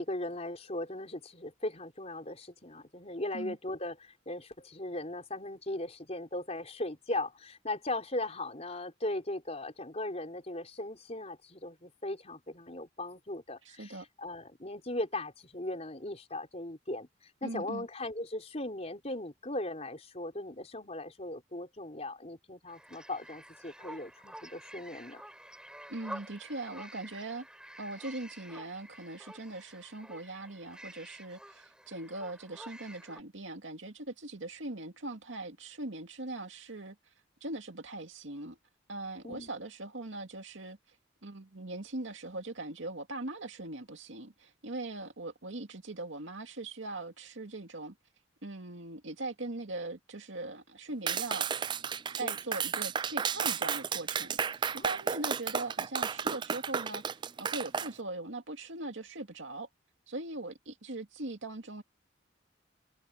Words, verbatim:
一个人来说，真的是其实非常重要的事情啊，真是越来越嗯。多的人说，其实人呢三分之一的时间都在睡觉。那觉睡得好呢，对这个整个人的这个身心啊，其实都是非常非常有帮助的。是的。呃，年纪越大，其实越能意识到这一点。那想问问嗯嗯。看，就是睡眠对你个人来说，对你的生活来说有多重要？你平常怎么保证自己可以有充足的睡眠呢？嗯，的确，我感觉，呃，我最近几年可能是真的是生活压力啊，或者是整个这个身份的转变啊，感觉这个自己的睡眠状态、睡眠质量是真的是不太行。嗯，我嗯。小的时候呢，就是，嗯，年轻的时候就感觉我爸妈的睡眠不行，因为我我一直记得我妈是需要吃这种，嗯，也在跟那个就是睡眠药在做一个对抗这样的过程。一方面呢，觉得好像吃了之后呢，呃，会有副作用，那不吃呢就睡不着。所以我一直记忆当中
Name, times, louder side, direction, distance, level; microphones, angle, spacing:
voice 1, 0.0-17.1 17.4-25.2 39.2-39.6 52.2-52.4 54.8-55.0, left 1 dB, 35° left, 4.5 m, -38 dB
voice 2, 13.6-14.1 17.4-17.9 25.9-27.5 27.8-37.0 37.4-38.6 38.9-41.0 41.2-47.9 48.4-51.5 52.1-59.7 60.1-61.8, right 2 dB, 90° right, 2.2 m, -40 dB
Canada Geese, 22.7-33.2, right 1 dB, 5° right, 5.6 m, -49 dB
Clapping, 51.1-57.9, right 7 dB, 25° right, 0.3 m, -33 dB
head